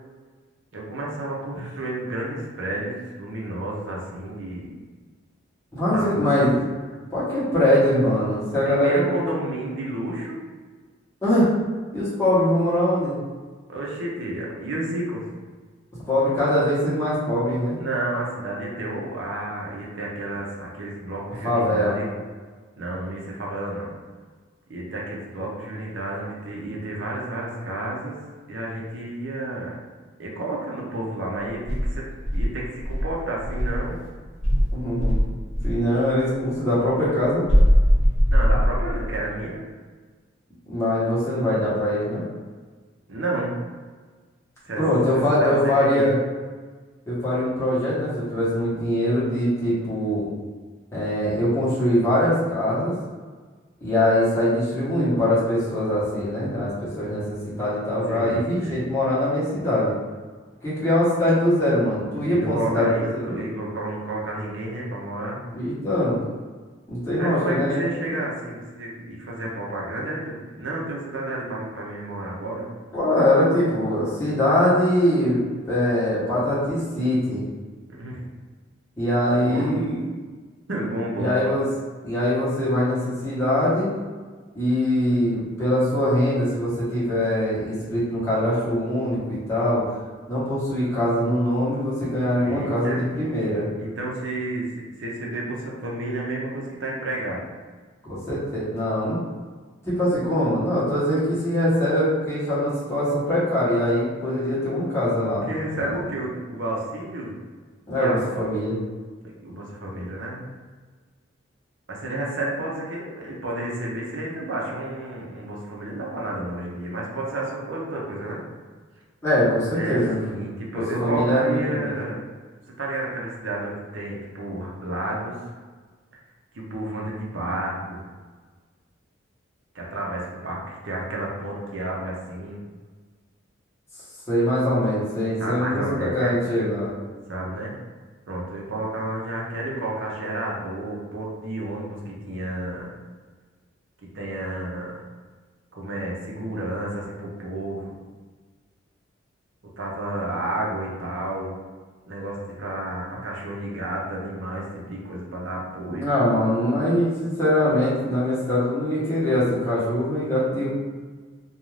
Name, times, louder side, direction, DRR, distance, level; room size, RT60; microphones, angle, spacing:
voice 1, 0.7-4.8 5.9-6.2 6.9-7.0 8.6-10.4 13.7-15.2 17.8-22.1 22.8-23.9 24.7-28.2 28.5-29.8 30.2-32.1 32.3-34.0 38.3-39.6 43.1-43.6 44.6-44.8 45.1-46.1 58.1-58.9 62.3-65.4 67.2-72.7 77.9-78.2 79.4-79.7 80.7-81.4 92.4-93.0 93.8-97.4 105.5-107.3 108.0-108.4 109.2-110.5 111.9-118.4 119.7-122.2 122.8-125.4 126.5-128.0 129.7-132.6 135.4-136.3 137.3-137.7 138.3-142.9 144.0-145.0 145.7-147.9 149.8-151.5 152.1-156.1, right 1 dB, 70° right, -3 dB, 0.6 m, -31 dB
voice 2, 5.7-6.6 7.1-9.0 11.2-11.5 11.9-13.2 16.1-17.8 21.4-22.0 34.7-35.2 35.6-37.5 40.7-42.2 44.8-46.2 47.1-50.3 50.9-52.9 53.8-59.9 60.6-62.9 65.5-66.2 66.9-67.8 68.1-68.2 72.9-77.4 79.0-80.0 81.2-81.6 82.0-83.9 84.5-89.9 90.3-93.7 98.0-99.2 99.8-105.5 105.8-106.0 107.9-108.8 119.2-120.2 120.7-121.9 134.3-136.9 155.9-160.7, left 1 dB, 15° left, -10 dB, 0.9 m, -22 dB
Insect, 31.7-33.9 34.4-35.8 37.5-39.1, equal, 35° right, 0.8 m, -20 dB
2.5 x 2.3 x 3.1 m, 1.4 s
head